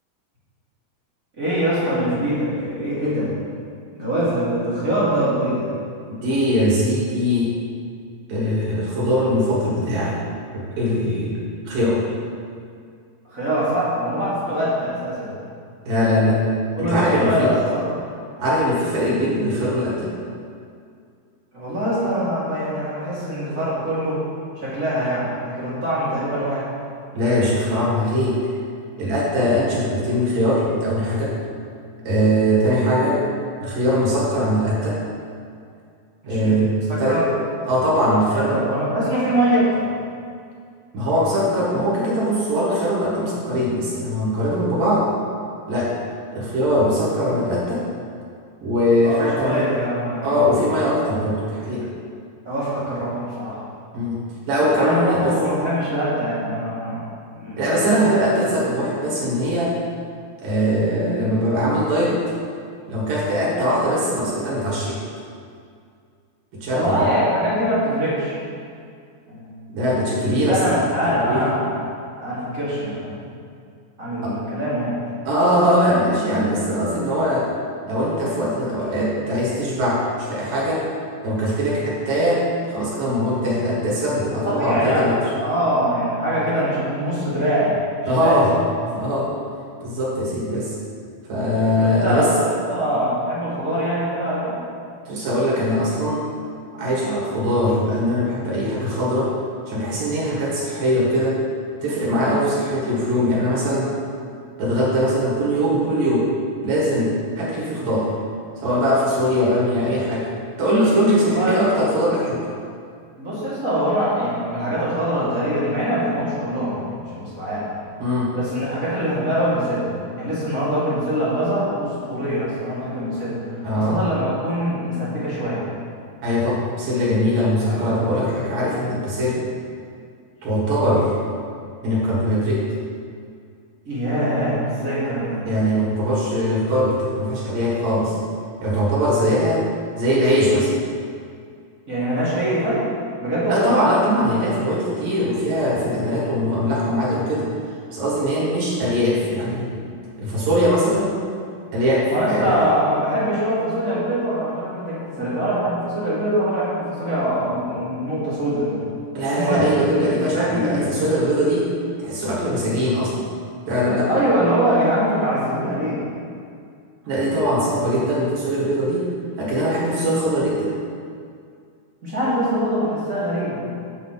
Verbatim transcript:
ايه يا اسطى اللي في ايدك؟ ايه ايه ده؟ جوافه؟ ده خيار ده ولا ايه ده؟ دي يا سيدي، آه، الخضار المفضل بتاعي. الخيار. خيار صح، انا بعرف تغدى اساسا. لا لا لا. انت كله عارف ان في بيشتغل صح. عارف ان في فرق كبير بين الخيار والمقلب. والله يا اسطى انا ب... يعني انا بحس ان الفرق كله شكلها يعني، لكن الطعم تقريبا واحد. لا يا شيخ، حرام عليك. القتة انشف بكتير من الخيار، ده اول حاجه. آه، تاني حاجه، الخيار مسكر عن القتة. مش م- آه، تالت. مسكر. اه طبعا الخيار. مسكر اه، بحس انه فيه ميه اكتر. ما هو مسكر، ما هو كده كده. بص، هو الخيار والقتة مسكرين، بس لما هنقارنهم ببعض، لا، الخيار مسكر عن القتة. اه وحاجه كمان. شويه اه، وفي ميه اكتر برضو، دي حقيقه. اوافقك الراي بصراحه. مم. لا، انا وكمان برضو بس. ما بحبش القته يعني انا. لا، بس انا بحب القتة لسبب واحد بس، ان هي آه لما ببقى عامل دايت، لو كلت قتة واحدة بس خلاص كده انا اتعشيت. ما بتشبع اه بقى. يعني الحاجات دي ما بتفرقش. لا، بتش كبيرة لا انا الصراحة، تعالى بقى كبيرة. تعالى في الكرش عن اه الكلام يعني. اه آه، لا ماشي يعني، بس انا قصدي ان هو لو انت في وقت من الاوقات عايز تشبع مش لاقي حاجة، لو كلت لك قتاية خلاص كده الموضوع انتهى. القتة اساسا بتبقى طولها طبيعي 3 يعني مش متر. اه يعني حاجه كده مش نص دراع يعني مش اه تلاتة. اه، بالظبط يا سيدي. بس طب انت فانا بس طب انت بتحب الخضار يعني كده قوي؟ كنت لسه اقول لك، انا اصلا عايش على الخضار، لان انا بحب اي حاجه خضراء، عشان بحس ان هي حاجات صحيه وكده، تفرق معايا قوي في صحتي وفي يومي. يعني انا مثلا بتغدى مثلا كل يوم كل يوم لازم اكل فيه خضار، سواء بقى فاصوليا، باميه، اي حاجه. تقول لي تقول لي صحيح، والله ايه اكتر خضار بتحبه؟ بص يا اسطى، هو انا يعني من الحاجات الخضراء الغريبه دي، مع اني ما بحبهمش كلهم يعني عشان بس تبقى عارف، امم. بس من الحاجات اللي بحبها قوي البسله. يعني لسه النهارده واكل بسله بجزر اسطوريه يا اسطى. انا بحب البسله خاصه اه، لما تكون مسبكه شويه. ايوه طبعا، بسله جميله ومسكره. طب اقول لك حاجه، عارف ان البسله تعتبر من الكربوهيدرات؟ ياه، ازاي الكلام ده؟ يعني ما تعتبرش خضار، بتبقى ما فيهاش الياف خالص. يعني تعتبر زيها زي العيش مثلا. يعني ملهاش اي الياف بجد لا والله؟ طبعا، لا طبعا، هي فيها فوائد كتير وفيها فيتامينات واملاح ومعادن وكده، بس قصدي ان هي مش الياف يعني. الفاصوليا مثلا الياف ما يا اسطى آه، ما بحبش ولا الفاصوليا البيضاء، انا عارف انت جبت سيرتها، ولا بحب الفاصوليا البيضاء ولا بحب الفاصوليا م- نقطه سودا دي. لا لا لا، ايوه ايوه ايوه، اشمعنى بقى الفاصوليا البيضاء دي؟ تحسوا اكل مساجين اصلا. لا لا لا. ايوه، اللي هو يا جدعان انتوا بتعذبونا ليه؟ لا، دي طبعا صعبه جدا الفاصوليا البيضاء دي، لكن انا بحب الفاصوليا الخضراء جدا. مش عارف يا اسطى، برضه بحسها غريبه.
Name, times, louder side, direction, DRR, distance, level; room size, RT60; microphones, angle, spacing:
voice 1, 1.4-3.3 3.9-5.7 13.3-15.3 16.8-17.8 21.5-24.2 24.5-26.7 36.2-36.6 36.9-37.3 38.3-39.8 49.0-50.7 52.4-53.6 54.7-57.1 57.4-57.9 58.5-58.7 66.7-68.3 69.3-69.5 70.1-71.8 72.2-73.2 74.0-74.9 84.3-87.7 88.0-88.6 91.8-94.5 111.2-111.9 113.2-117.7 118.3-125.6 127.6-127.8 133.8-135.4 141.9-142.9 143.2-143.7 152.1-158.8 159.3-161.0 164.1-166.1 167.8-167.9 172.0-173.6, equal, 35° right, -9 dB, 1.4 m, -23 dB
voice 2, 6.1-7.5 8.3-10.2 10.5-11.4 11.7-12.0 15.9-16.4 16.8-17.5 18.4-20.1 27.1-28.4 29.0-31.3 32.0-33.2 33.6-35.0 36.3-37.2 37.7-38.6 40.9-45.1 45.7-45.9 46.3-47.8 48.6-49.6 50.2-51.9 53.9-54.2 54.5-55.3 57.6-59.8 60.4-62.2 62.9-65.0 66.5-67.1 69.7-70.8 71.1-71.5 74.2-74.3 75.3-77.5 77.9-80.8 81.2-85.1 88.1-88.5 88.9-89.3 89.8-90.7 91.3-92.3 95.1-96.2 96.7-99.3 99.7-101.4 101.8-103.9 104.6-106.3 106.6-108.1 108.6-110.3 110.6-112.4 118.0-118.3 123.6-124.0 126.2-129.4 130.4-131.1 131.8-132.6 135.4-138.1 138.6-139.6 140.0-140.7 143.5-147.5 147.9-149.7 150.2-151.1 151.7-152.6 159.1-161.7 162.0-163.3 163.7-164.1 167.1-169.1 169.4-170.7, equal, 60° right, -5 dB, 3.1 m, -21 dB
8.2 x 5.1 x 7.5 m, 2.3 s
omnidirectional pair, 4.8 m